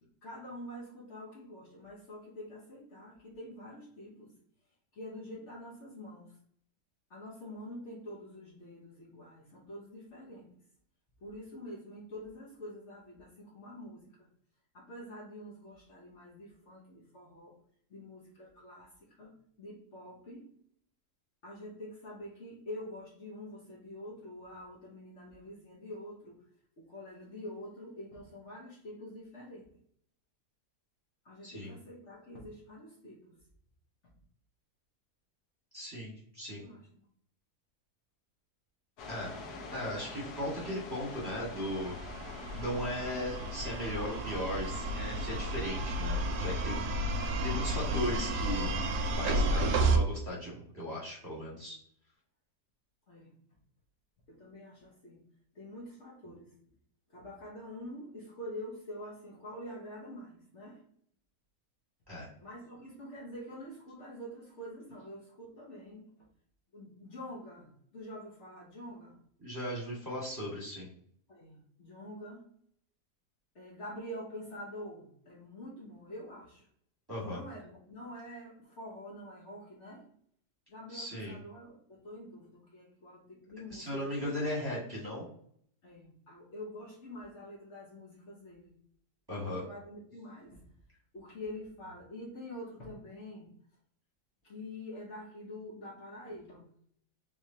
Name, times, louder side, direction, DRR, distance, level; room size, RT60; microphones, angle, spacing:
voice 1, 0.0-4.3 4.9-6.4 7.1-10.5 11.2-14.3 14.7-17.5 17.9-20.5 21.4-26.4 26.8-29.7 31.2-33.4 34.0-34.1 36.6-36.8 53.1-53.3 54.3-55.2 55.5-56.5 57.1-60.8 62.4-66.1 66.7-69.1 71.3-72.4 73.5-76.7 77.2-80.0 80.7-84.3 85.8-88.7 89.6-90.7 91.1-93.5 94.4-96.7, left 1 dB, 50° left, -3 dB, 1.0 m, -46 dB
voice 2, 35.7-36.6 39.1-39.3 39.7-41.9 42.5-46.8 47.4-48.7 49.2-51.8 62.1-62.3 69.4-70.9 77.1-77.4 80.9-81.4 83.7-85.3 89.3-89.6, equal, 15° right, -8 dB, 1.3 m, -37 dB
sound 1, 39.0-46.8, left 3 dB, 75° left, 1.3 m, -46 dB
sound 2, 41.1-50.0, right 1 dB, 85° right, 1.2 m, -32 dB
3.7 x 3.0 x 2.6 m, 0.65 s
omnidirectional pair, 1.7 m